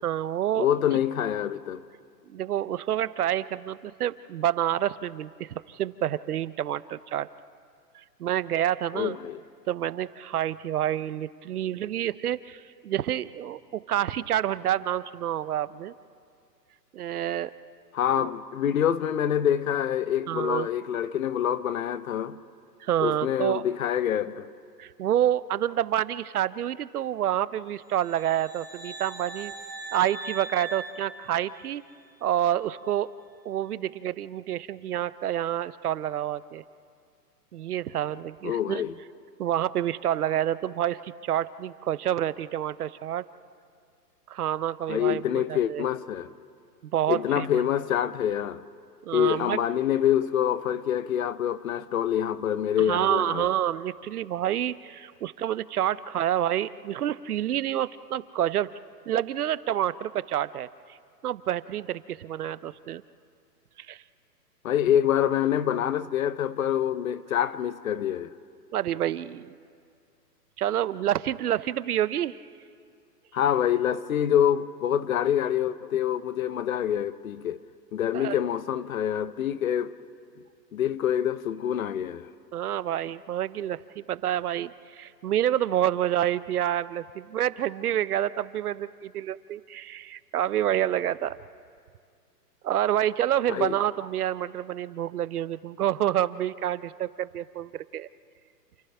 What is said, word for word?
हाँ, वो वो तो नहीं खाया अभी तक। देखो उसको अगर ट्राई करना तो सिर्फ बनारस में मिलती सबसे बेहतरीन टमाटर चाट। मैं गया था ना, ओके। तो मैंने खाई थी भाई, लिटरली मतलब कि ऐसे जैसे वो काशी चाट भंडार नाम सुना होगा आपने। अ, हाँ, वीडियोस में मैंने देखा है, एक हाँ ब्लॉग, एक लड़के ने ब्लॉग बनाया था, हाँ, तो उसमें दिखाया गया था। वो अनंत अंबानी की शादी हुई थी तो वहां पे भी स्टॉल लगाया था उसने। नीता अंबानी आई थी बकायदा, उसके यहाँ खाई थी, और उसको वो भी देके गई थी इनविटेशन की यहाँ का, यहाँ स्टॉल लगा हुआ के। ये था मतलब कि ओ उसने भाई। वहां पे भी स्टॉल लगाया था। तो भाई उसकी चाट इतनी गजब रहती, टमाटर चाट, खाना का भी भाई भाई इतनी मजा आ जाएगा। फेमस है, बहुत इतना फेमस। फेमस चाट है यार, कि हाँ मैं अंबानी ने भी उसको ऑफर किया कि आप अपना स्टॉल यहाँ पर मेरे यहाँ हाँ लगाओ। हाँ लिटरली भाई, उसका मैंने चाट खाया भाई, बिल्कुल फील ही नहीं हुआ कितना गजब लगी था ना। टमाटर का चाट है, इतना बेहतरीन तरीके से बनाया था उसने। भाई एक बार मैंने बनारस गया था, पर वो मे- चाट मिस कर दिया है। अरे भाई, चलो लस्सी तो लस्सी तो पियोगी। हाँ भाई, लस्सी जो बहुत गाढ़ी गाढ़ी होती है, वो मुझे मजा आ गया पी के। गर्मी के मौसम था यार, पी के दिल को एकदम सुकून आ गया है। हाँ भाई, वहाँ की लस्सी पता है भाई, मेरे को तो बहुत मजा आई थी यार लस्सी। मैं ठंडी में गया था तब भी मैंने पी थी लस्सी, काफी बढ़िया लगा था। और भाई चलो फिर भाई बनाओ तुम भी यार मटर पनीर, भूख लगी होगी तुमको। हम भी कहाँ डिस्टर्ब कर दिया फोन करके।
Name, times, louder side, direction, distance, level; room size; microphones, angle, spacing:
voice 1, 0.0-0.7 2.3-7.3 7.9-9.2 9.7-15.9 16.9-17.5 18.1-18.3 20.3-20.7 22.8-23.6 24.8-29.5 29.9-31.8 32.2-33.1 33.4-36.6 37.5-38.8 39.4-43.2 44.3-45.8 46.9-47.5 49.0-49.6 52.9-58.7 59.1-60.7 61.2-63.0 63.9-64.0 68.7-69.5 70.6-72.4 78.1-78.3 82.5-91.4 92.6-98.1, right 11 dB, 65° right, 0.7 m, -28 dB
voice 2, 0.6-1.8 8.9-9.4 17.9-22.4 23.0-24.5 38.4-38.9 44.9-46.3 47.1-48.6 49.1-53.5 64.6-68.3 73.3-77.6 77.9-80.0 80.7-82.3 93.5-93.8, left 10 dB, 55° left, 0.8 m, -26 dB
sound 1, 27.9-32.0, right 3 dB, 15° right, 0.5 m, -41 dB
29.0 x 29.0 x 3.4 m
hypercardioid pair, 160°, 49 cm